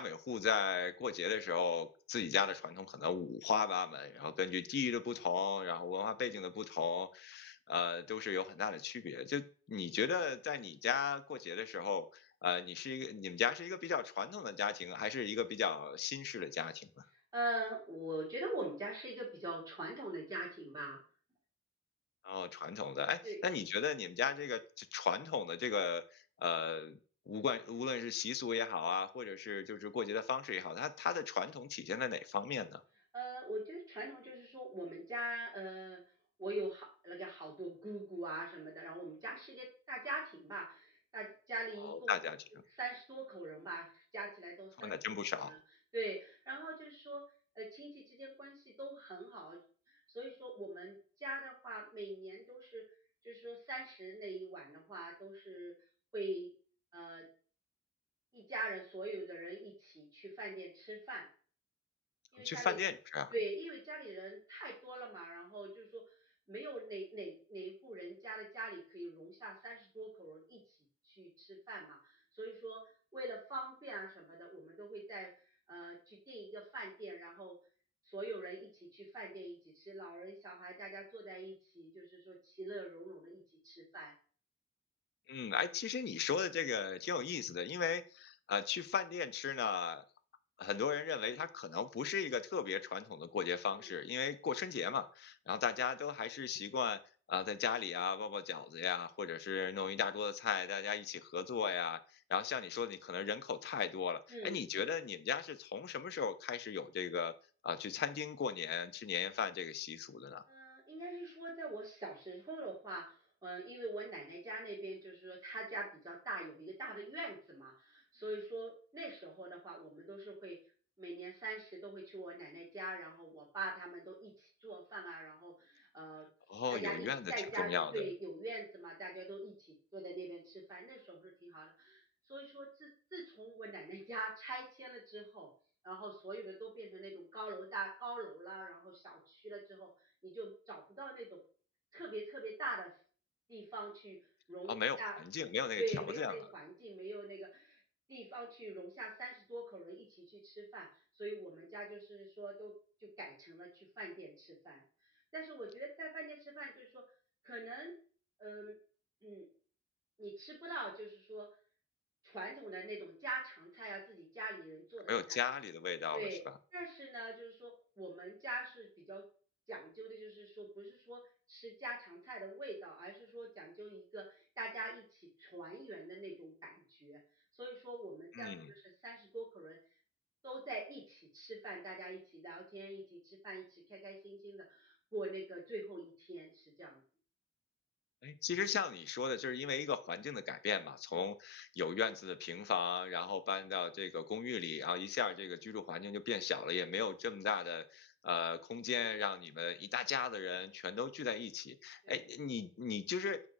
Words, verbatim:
每户在过节的时候，自己家的传统可能五花八门，然后根据地域的不同，然后文化背景的不同，呃，都是有很大的区别。就你觉得在你家过节的时候，呃，你是一个你们家是一个比较传统的家庭，还是一个比较新式的家庭呢？呃，我觉得我们家是一个比较传统的家庭吧。哦，传统的，哎，那对。你觉得你们家这个传统的这个呃，无关无论是习俗也好啊，或者是就是过节的方式也好，它它的传统体现在哪方面呢？呃，我觉得传统就是说我们家，呃，我有好那个好多姑姑啊什么的，然后我们家是一个大家庭吧，大家里一哦，大共家庭。三十多口人吧，加起来都哦，那三十真不少。多口人。对，然后就是说，呃，亲戚之间关系都很好，所以说我们家的话，每年都是就是说三十那一晚的话，都是会呃，一家人所有的人一起去饭店吃饭。因为家里去饭店吃啊？对，因为家里人太多了嘛，然后就是说没有哪哪哪一户人家的家里可以容下三十多口人一起去吃饭嘛。所以说为了方便啊什么的，我们都会在呃，去订一个饭店，然后所有人一起去饭店一起吃，老人小孩大家坐在一起，就是说其乐融融地一起吃饭。嗯，哎，其实你说的这个挺有意思的，因为，呃，去饭店吃呢，很多人认为它可能不是一个特别传统的过节方式。因为过春节嘛，然后大家都还是习惯，啊，在家里啊，包包饺子呀，或者是弄一大桌子菜，大家一起合作呀。然后像你说的你可能人口太多了，哎，嗯。你觉得你们家是从什么时候开始有这个，啊，去餐厅过年吃年夜饭这个习俗的呢？嗯，应该是说在我小时候的话，呃，因为我奶奶家那边就是说她家比较大，有一个大的院子嘛，所以说那时候的话，我们都是会每年三十都会去我奶奶家，然后我爸他们都一起做饭啊，然后，呃，哦，大家一起有院子挺重在家里要的。对，有院子嘛，大家都一起坐在那边吃饭，那时候是挺好的。所以说自自从我奶奶家拆迁了之后，然后所有的都变成那种高楼大高楼了，然后小区了之后，你就找不到那种特别特别大的地方去容哦，没有下环境，没有那个对，没有那个条件了。环境，没有那个地方去容下三十多口人一起去吃饭，所以我们家就是说都就改成了去饭店吃饭。但是我觉得在饭店吃饭就是说，可能，呃，嗯，你吃不到就是说传统的那种家常菜啊，自己家里人做的没有菜。家里的味道了，是对，吧？但是呢，就是说我们家是比较讲究的，就是说不是说吃家常菜的味道，而是说讲究一个大家一起团圆的那种感觉。所以说我们家就嗯。是三十多口人都在一起吃饭，大家一起聊天，一起吃饭，一起开开心心地过那个最后一天，是这样子。哎，其实像你说的就是因为一个环境的改变嘛，从有院子的平房，然后搬到这个公寓里，然后一下儿这个居住环境就变小了，也没有这么大的，呃，空间让你们一大家子人全都聚在一起。哎，对。你你就是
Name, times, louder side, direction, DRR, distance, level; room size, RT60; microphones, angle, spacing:
voice 1, 0.0-17.0 22.2-26.0 26.4-27.0 27.3-32.8 41.8-42.4 44.8-45.5 62.4-63.3 85.3-90.0 90.6-97.0 97.3-102.0 102.3-107.3 107.6-110.4 126.5-128.1 144.7-145.0 145.2-146.3 165.1-166.2 178.3-178.7 188.2-203.4, left 7 dB, 65° left, 13 dB, 0.3 m, -37 dB
voice 2, 17.3-21.0 23.2-23.4 33.1-36.0 36.4-42.2 42.8-44.9 45.5-45.6 45.9-47.2 47.5-49.6 50.1-52.8 53.2-55.7 56.1-56.5 56.9-57.2 58.3-61.3 62.3-62.8 63.3-66.0 66.5-70.6 71.0-72.8 73.1-75.3 75.7-77.5 78.0-84.1 93.7-93.9 104.3-104.6 110.5-120.6 121.0-126.3 126.7-132.0 132.3-135.5 135.8-139.9 140.2-141.4 141.9-142.9 143.5-144.2 144.5-145.2 145.7-147.8 148.1-150.9 151.2-152.7 153.0-154.8 155.3-157.0 157.4-157.9 158.4-158.7 159.2-159.4 160.2-161.5 162.2-165.4 166.1-166.4 166.7-169.2 169.7-171.2 171.5-177.2 177.6-179.8 180.4-187.0 191.1-191.2 202.0-202.2, right 2 dB, 20° right, -5 dB, 1.7 m, -44 dB
4.7 x 3.7 x 2.5 m, 0.40 s
head